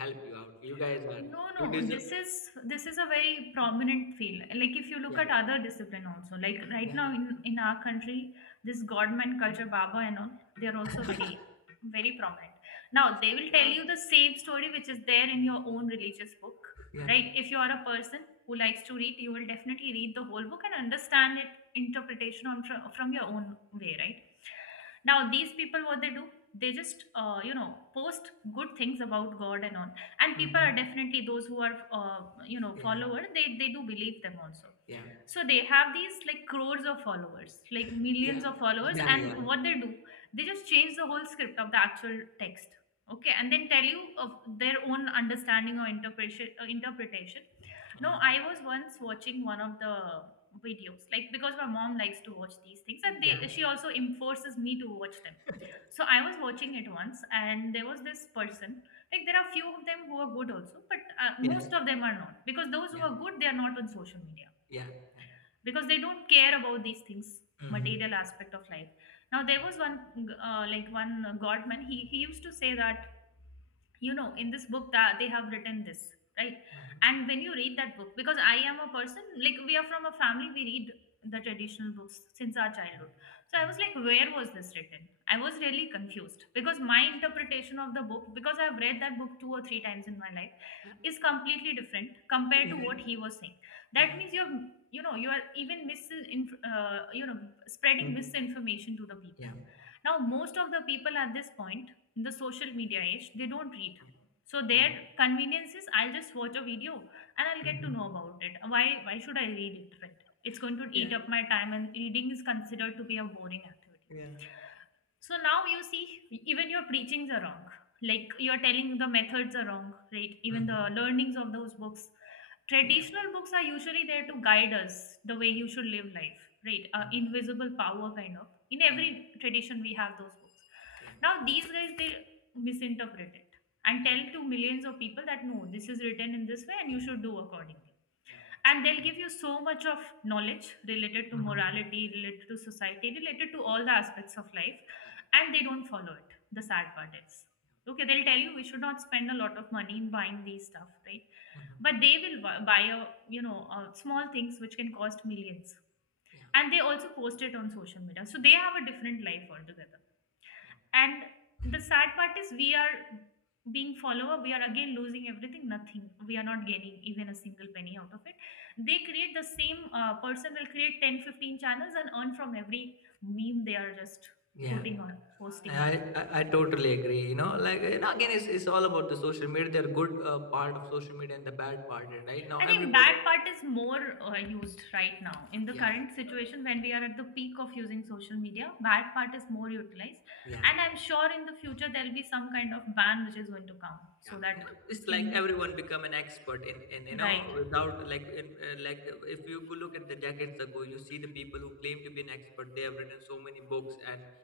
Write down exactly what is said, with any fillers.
help you out. You guys are No, no, you deserve. this is this is a very prominent field. Like if you look Yeah, at other discipline also, like right now in in our country, this godman culture, Baba and all, they are also very very prominent. Now they will tell you the same story which is there in your own religious book, yeah, right? If you are a person who likes to read, you will definitely read the whole book and understand it interpretation on from, from your own way, right? Now these people, what they do, they just uh, you know post good things about God and all, and people are mhm, definitely those who are uh, you know yeah, follower, they they do believe them also. Yeah, So they have these like crores of followers, like millions yeah, of followers, yeah, and yeah, what they do, they just change the whole script of the actual text, okay, and then tell you of their own understanding or interpretation uh, interpretation. No, I was once watching one of the videos, like because my mom likes to watch these things, and they, yeah, she also enforces me to watch them. So I was watching it once, and there was this person. Like there are few of them who are good also, but uh, yeah, most of them are not, because those who yeah, are good, they are not on social media, yeah, because they don't care about these things, mhm, material aspect of life. Now there was one uh, like one godman, he he used to say that, you know, in this book that they have written this, right? Mhm. And when you read that book, because I am a person, like we are from a family, we read the traditional books since our childhood. So I was like, where was this written? I was really confused, because my interpretation of the book, because I have read that book two or three times in my life, is completely different compared to what he was saying. That means you're, you know, you are even mis uh, you know, spreading Mhm. misinformation to the people. Yeah. Now most of the people at this point in the social media age, they don't read. So their convenience is, I'll just watch a video and I'll get to know about it. Why why should I read it, right? It's going to eat Yeah. up my time, and reading is considered to be a boring activity. Yeah. So now you see, even your preachings are wrong. Like you're telling the methods are wrong, right? Even the Mhm. learnings of those books. Traditional books are usually there to guide us the way you should live life, right? Uh, invisible power kind of. In every tradition, we have those books. Now these guys, they misinterpret it and tell to millions of people that no, this is written in this way and you should do accordingly. And they'll give you so much of knowledge related to Mhm. morality, related to society, related to all the aspects of life, and they don't follow it. The sad part is, okay, they'll tell you we should not spend a lot of money in buying these stuff, right? Mhm. But they will bu- buy a, you know, uh, small things which can cost millions, and they also post it on social media, so they have a different life altogether. And the sad part is, we are being follower, we are again losing everything, nothing, we are not gaining even a single penny out of it. They create the same uh, person will create ten, fifteen channels and earn from every meme they are just Yeah, putting on, posting on. I, I I totally agree. You know, like you know, again, it's, it's all about the social media. They're good uh, part of social media and the bad part. Right now, I think everybody. that part is more uh, used right now in the Yeah. current situation when we are at the peak of using social media. Bad part is more utilized, Yeah. and I'm sure in the future there'll be some kind of ban which is going to come, so Yeah, that it's like in everyone become an expert in, in you know right. without like in, uh, like if you go look at the decades ago, you see the people who claim to be an expert. They have written so many books and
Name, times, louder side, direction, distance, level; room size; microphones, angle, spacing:
voice 1, 0.0-1.2 1.6-2.0 5.1-5.2 6.8-7.0 10.8-11.3 13.5-13.8 16.6-17.1 30.4-30.7 32.8-33.0 34.9-35.1 37.8-38.0 38.2-38.4 38.8-39.4 47.9-48.2 53.0-53.5 55.5-55.7 61.4-61.7 62.9-63.1 64.7-65.3 67.6-68.0 76.7-77.0 83.6-83.7 90.8-90.9 92.6-92.9 94.0-94.1 98.0-98.1 99.4-99.6 104.0-104.1 104.7-104.9 107.6-107.9 110.5-110.6 110.9-111.1 114.1-114.4 120.5-120.9 122.9-123.0 127.0-127.1 131.0-131.2 138.3-138.4 141.3-141.7 151.5-151.8 156.3-156.5 160.6-160.7 161.6-161.7 174.5-175.2 175.5-183.1 185.7-185.9 186.3-186.4 190.4-190.7 194.3-204.3, left 3 dB, 80° left, 3.6 m, -35 dB
voice 2, 1.2-11.4 11.8-16.7 17.0-42.6 43.1-50.3 50.6-55.3 56.0-64.4 65.3-65.4 65.6-67.3 67.7-73.1 74.0-76.0 76.4-81.0 81.2-82.1 82.4-97.5 97.8-99.3 99.8-104.0 104.5-110.1 110.4-113.7 114.4-114.8 115.3-126.4 126.6-130.3 130.7-132.2 132.5-133.3 133.8-137.8 138.3-146.2 146.5-147.2 147.9-155.6 156.5-159.9 160.4-161.3 161.6-163.3 163.7-172.9 173.2-174.3 174.7-175.8 182.6-195.4 197.1-197.5, left 7 dB, 60° left, 1.2 m, -32 dB
24.5 x 24.5 x 9.5 m
head